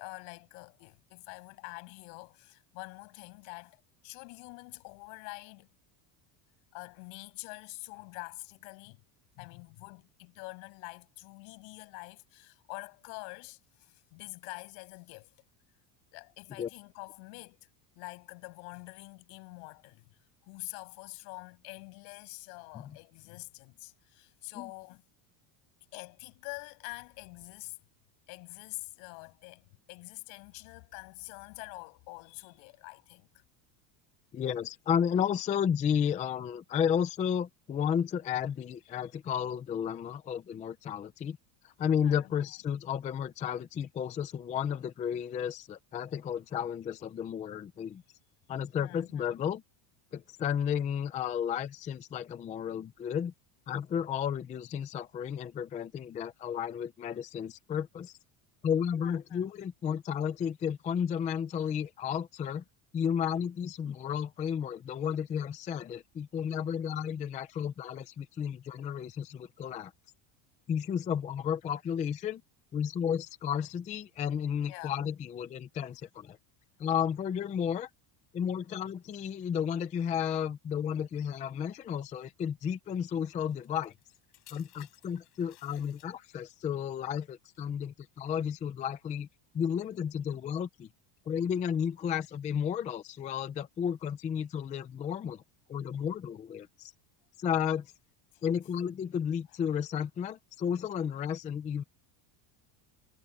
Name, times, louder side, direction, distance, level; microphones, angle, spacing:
voice 1, 0.0-5.7 6.7-9.0 9.3-15.3 16.1-17.7 18.0-20.0 20.5-25.0 25.9-27.8 28.3-33.3 42.0-42.4 48.8-49.3 59.0-59.4 74.7-75.0, left 38 dB, 75° left, 7.2 m, -46 dB
voice 2, 34.3-41.4 41.6-48.0 48.5-49.6 50.1-53.3 53.7-58.1 58.6-62.6 62.9-69.9 70.7-72.4 72.7-76.4 76.8-77.9 78.3-83.9 84.5-89.3 89.5-90.9 91.3-95.4 95.7-96.9 97.4-97.9 98.4-101.8, left 8 dB, 15° left, 0.3 m, -32 dB
sound 1, 83.4-86.5 87.3-87.6, left 17 dB, 50° left, 7.7 m, -59 dB
cardioid pair, 160°, 50 cm